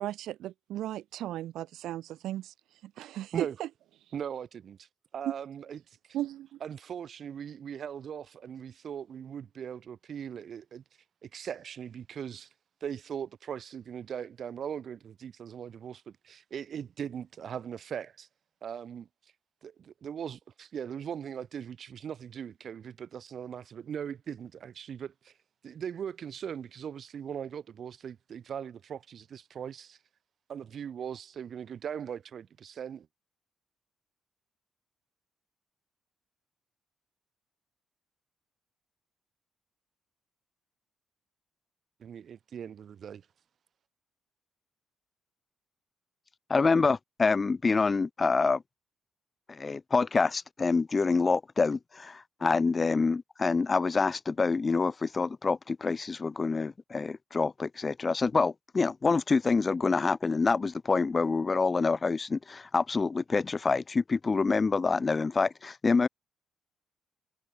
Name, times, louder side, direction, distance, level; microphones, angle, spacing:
voice 1, 0.0-2.5 2.8-3.7 5.2-5.3 6.1-6.6, right 13 dB, 85° right, 0.8 m, -35 dB
voice 2, 4.1-4.9 5.1-6.2 6.6-10.8 11.2-12.5 12.8-18.3 18.6-19.1 19.6-25.3 25.6-30.0 30.5-33.1 42.0-43.2, right 8 dB, 55° right, 4.8 m, -39 dB
voice 3, 46.5-48.6 49.5-66.1, left 4 dB, 30° left, 0.5 m, -27 dB
cardioid pair, 90°, 0 cm